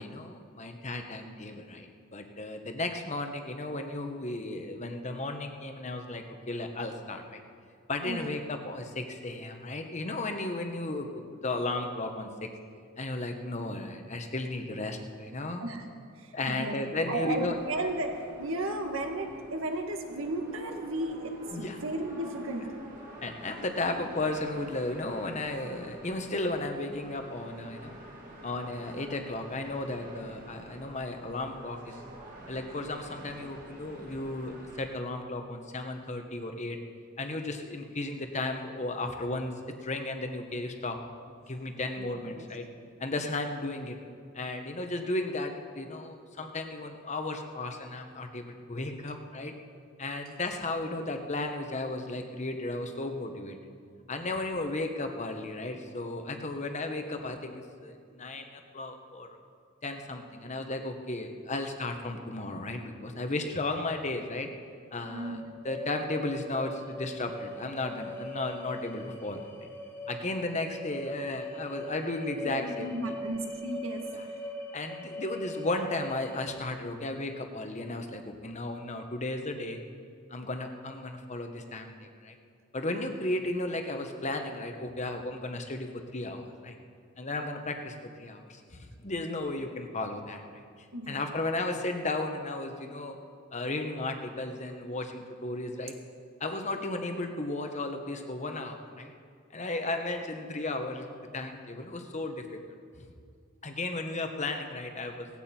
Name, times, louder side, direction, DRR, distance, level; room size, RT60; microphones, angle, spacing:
voice 1, 0.0-7.4 7.9-12.3 13.0-15.6 16.3-17.6 21.5-21.8 23.2-28.0 28.4-32.0 32.5-36.8 37.2-39.5 39.8-41.0 41.5-42.7 43.0-44.0 44.3-49.5 50.0-53.6 54.1-59.4 59.8-64.5 64.9-69.5 70.1-72.9 74.1-74.2 74.7-79.8 80.3-82.3 82.7-86.8 87.2-90.6 91.1-93.2 93.5-95.9 96.4-99.1 99.5-102.6 103.0-103.1 103.6-105.3, left 2 dB, 35° left, 5 dB, 1.2 m, -34 dB
voice 2, 16.2-16.8 17.1-22.7 42.0-42.5 65.1-65.5 72.4-74.0 74.3-74.4 90.9-91.2, right 1 dB, 65° right, 3 dB, 1.7 m, -34 dB
sound 1, 17.2-34.9, right 1 dB, 40° right, 2.9 m, -48 dB
sound 2, 65.0-76.6, equal, 10° left, 2.2 m, -41 dB
18.0 x 15.5 x 4.4 m, 2.2 s
head